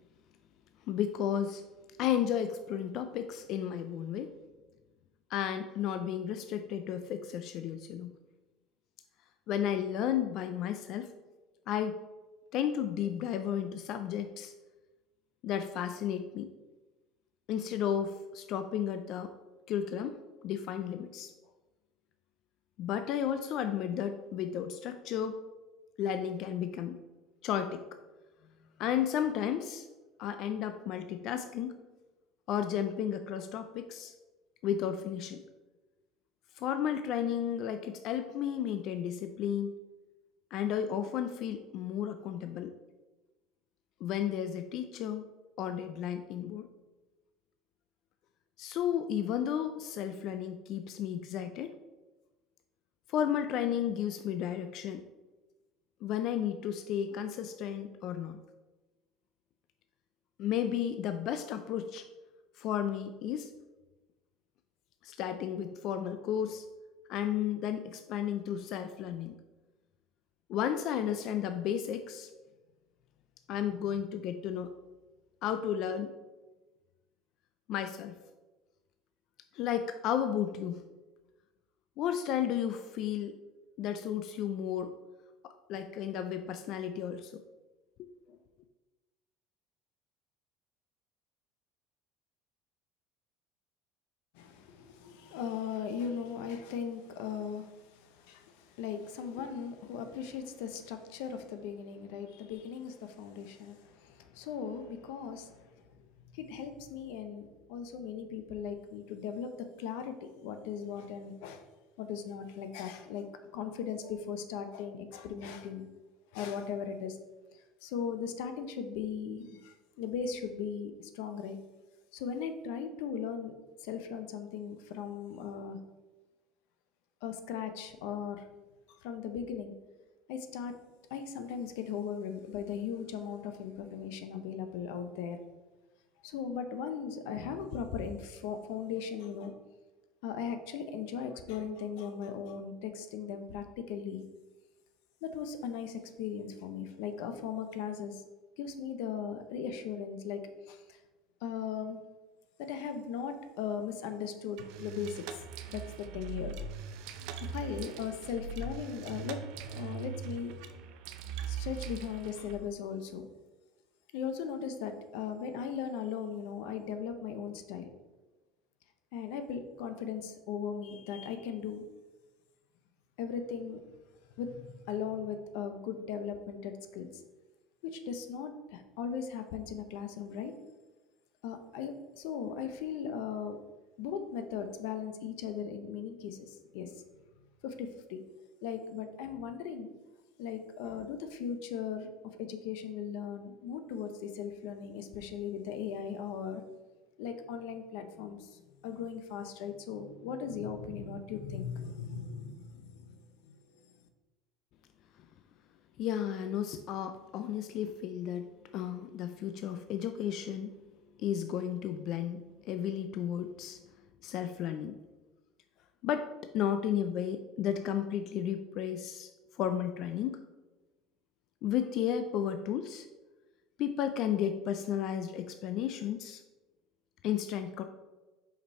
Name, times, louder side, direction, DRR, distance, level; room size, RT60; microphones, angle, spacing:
voice 1, 0.9-1.6 2.0-4.3 5.3-8.1 9.5-11.1 11.7-12.0 12.5-14.5 15.4-16.5 17.5-19.3 19.7-20.2 20.4-21.3 22.8-25.4 26.0-27.0 27.4-27.8 28.8-29.9 30.2-31.8 32.5-34.1 34.6-35.4 36.5-39.7 40.5-42.7 44.0-45.3 45.6-46.7 48.6-51.7 53.1-55.0 56.0-58.4 60.4-62.1 62.6-63.5 65.0-66.6 67.1-69.4 70.5-72.3 73.5-74.7 75.4-76.1 77.7-78.2 79.5-80.8 82.0-83.3 83.8-84.9 85.4-87.3 88.0-88.1 206.0-210.7 211.2-213.8 214.2-215.0 216.0-220.4 221.6-223.1 223.8-226.4 227.2-227.8, left 9 dB, 55° left, 8 dB, 0.4 m, -33 dB
voice 2, 94.3-105.7 106.3-111.6 112.0-113.2 113.5-115.9 116.3-117.2 117.8-121.6 122.1-123.5 123.8-125.8 127.2-128.4 128.9-129.7 130.3-130.7 131.1-135.4 136.2-139.5 140.2-144.3 145.2-148.2 148.6-150.4 150.7-151.0 151.4-152.0 152.6-155.4 155.7-156.5 157.4-159.4 159.7-160.5 161.5-163.3 164.1-167.9 169.1-171.8 173.2-173.8 174.4-177.1 177.8-180.5 181.4-183.6 184.0-186.9 187.6-188.2 188.6-189.9 190.4-196.6 197.2-203.6, left 7 dB, 90° left, 8 dB, 0.7 m, -38 dB
sound 1, 154.6-162.6, right 6 dB, 75° right, 0.5 m, -41 dB
5.3 x 5.1 x 4.2 m, 1.2 s
cardioid pair, 150°, 0 cm